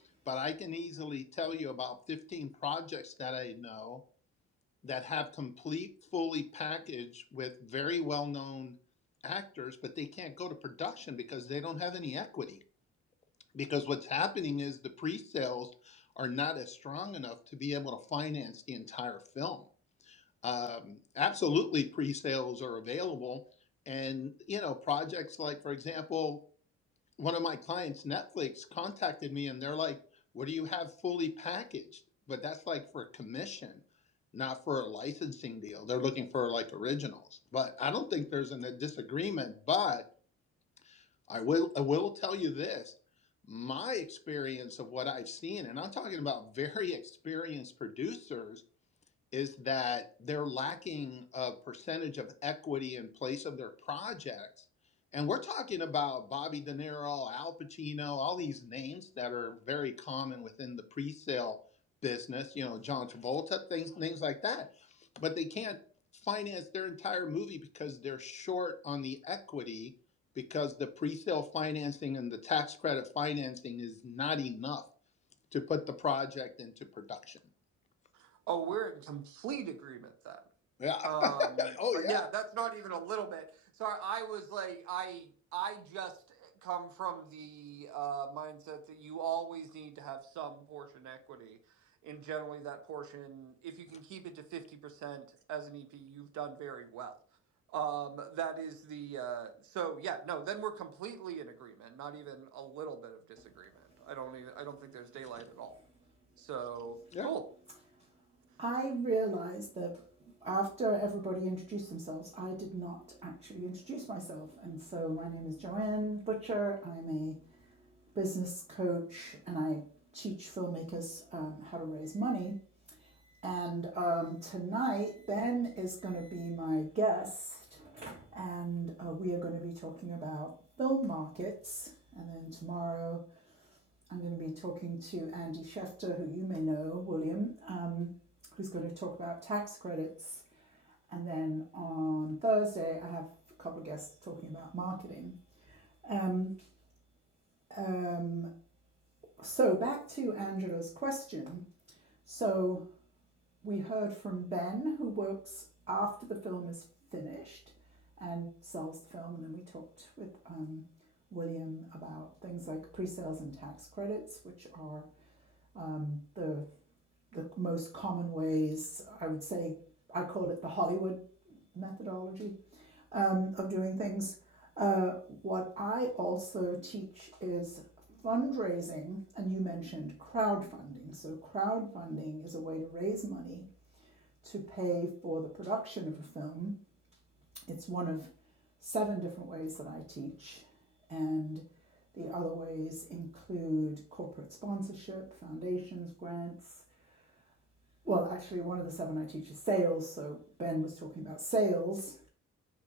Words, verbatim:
but I can easily tell you about fifteen projects that I know that have complete, fully packaged with very well-known actors, but they can't go to production because they don't have any equity. Because what's happening is the pre-sales are not as strong enough to be able to finance the entire film. Um, absolutely, pre-sales are available. And, you know, projects like, for example, one of my clients, Netflix, contacted me and they're like, what do you have fully packaged? But that's like for a commission, not for a licensing deal. They're looking for like originals. But I don't think there's a disagreement. But I will, I will tell you this. My experience of what I've seen, and I'm talking about very experienced producers, is that they're lacking a percentage of equity in place of their projects. And we're talking about Bobby De Niro, Al Pacino, all these names that are very common within the pre-sale business, you know, John Travolta, things, things like that. But they can't finance their entire movie because they're short on the equity, because the pre-sale financing and the tax credit financing is not enough to put the project into production. Oh, we're in complete agreement then. Yeah. Um, oh, yeah. Yeah, that's not even a little bit. So I was like, I I just come from the uh, mindset that you always need to have some portion equity. And generally that portion, if you can keep it to fifty percent as an E P, you've done very well. Um, that is the, uh, so yeah, no, then we're completely in agreement, not even a little bit of disagreement. I don't even, I don't think there's daylight at all. So, yeah. Cool. I realized that after everybody introduced themselves, I did not actually introduce myself. And so my name is Joanne Butcher. I'm a business coach and I teach filmmakers um, how to raise money. And um, tonight, Ben is going to be my guest. And uh, we are going to be talking about film markets. And then tomorrow, I'm going to be talking to Andy Schefter, who you may know, William, um, who's going to talk about tax credits. And then on Thursday, I have a couple of guests talking about marketing. Um, um, so back to Angela's question. So we heard from Ben, who works after the film is finished and sells the film. And then we talked with um, William about things like pre-sales and tax credits, which are um, the the most common ways, I would say, I call it the Hollywood methodology um, of doing things. Uh, what I also teach is fundraising, and you mentioned crowdfunding. So crowdfunding is a way to raise money to pay for the production of a film. It's one of seven different ways that I teach, and the other ways include corporate sponsorship, foundations, grants. Well, actually, one of the seven I teach is sales, so Ben was talking about sales.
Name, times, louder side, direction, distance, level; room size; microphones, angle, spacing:
voice 1, 0.3-4.0 4.8-5.9 6.1-8.7 9.2-12.6 13.5-15.7 16.2-17.3 17.6-19.6 20.4-23.4 23.9-26.4 27.2-30.0 30.4-31.8 32.3-33.7 34.3-37.2 37.5-40.0 41.3-42.8 43.5-47.0 47.2-48.6 49.3-54.5 55.1-57.5 57.8-61.5 62.0-64.6 65.2-65.8 66.3-69.9 70.5-74.8 75.5-77.2 80.8-81.3 81.6-82.2 107.1-107.3, left 6 dB, 25° left, 0.4 m, -36 dB
voice 2, 78.2-80.4 81.0-91.6 92.0-97.1 97.7-105.8 106.4-107.4, right 8 dB, 75° right, 0.6 m, -40 dB
voice 3, 108.6-109.9 110.4-117.4 118.1-119.8 120.1-122.5 123.0-130.5 130.8-133.2 134.1-138.1 138.5-140.4 141.1-143.3 143.6-145.3 145.7-146.7 147.7-148.5 149.4-151.6 152.3-152.8 153.6-156.8 157.1-157.6 158.2-160.8 161.3-165.1 165.7-166.6 167.3-169.7 170.1-171.2 171.5-177.8 178.1-183.6 184.4-186.8 187.7-188.3 188.8-190.7 191.1-191.6 192.1-196.6 198.0-202.2, right 2 dB, 25° right, 0.7 m, -36 dB
3.0 x 2.4 x 3.5 m
cardioid pair, 90°, 30 cm